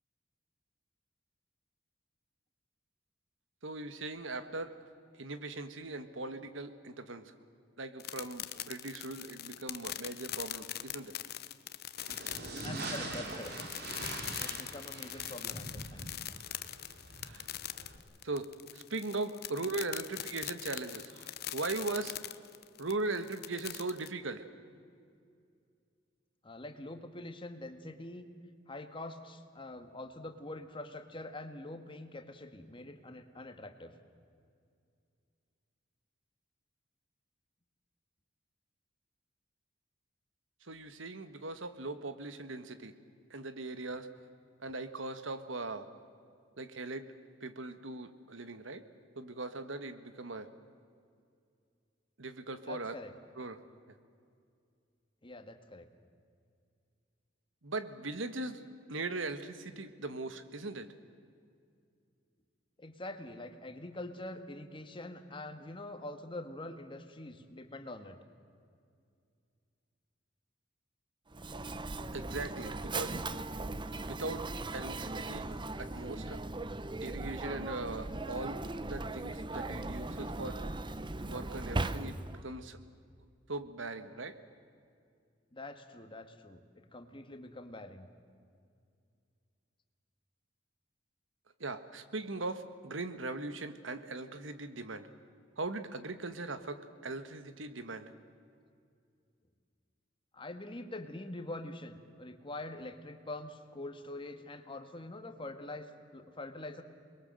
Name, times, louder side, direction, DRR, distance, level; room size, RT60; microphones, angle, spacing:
voice 1, 3.6-4.8 5.2-7.3 7.8-11.2 17.2-17.5 18.2-22.2 22.8-24.5 40.7-42.9 43.3-44.1 44.6-45.9 46.6-47.1 47.4-48.8 49.1-50.5 52.2-52.9 53.4-53.6 57.6-58.6 58.9-60.9 72.1-73.4 74.1-75.5 75.8-76.4 77.0-80.6 81.3-82.8 83.5-84.4 91.6-95.1 95.6-98.1, right 2 dB, 80° right, 10 dB, 1.5 m, -39 dB
sound 1, 8.0-24.1, left 12 dB, 55° left, 0.9 m, -41 dB
sound 2, 12.0-18.0, right 2 dB, 55° right, 3.3 m, -43 dB
voice 2, 12.6-13.5 14.4-16.1 26.4-28.3 28.7-33.9 52.7-53.1 55.2-55.9 62.8-68.2 85.5-88.1 100.3-106.8, left 2 dB, 25° left, 7 dB, 1.7 m, -45 dB
Mechanisms, 71.3-82.5, right 2 dB, 25° right, 0.7 m, -38 dB
28.5 x 21.5 x 7.8 m, 2.3 s
head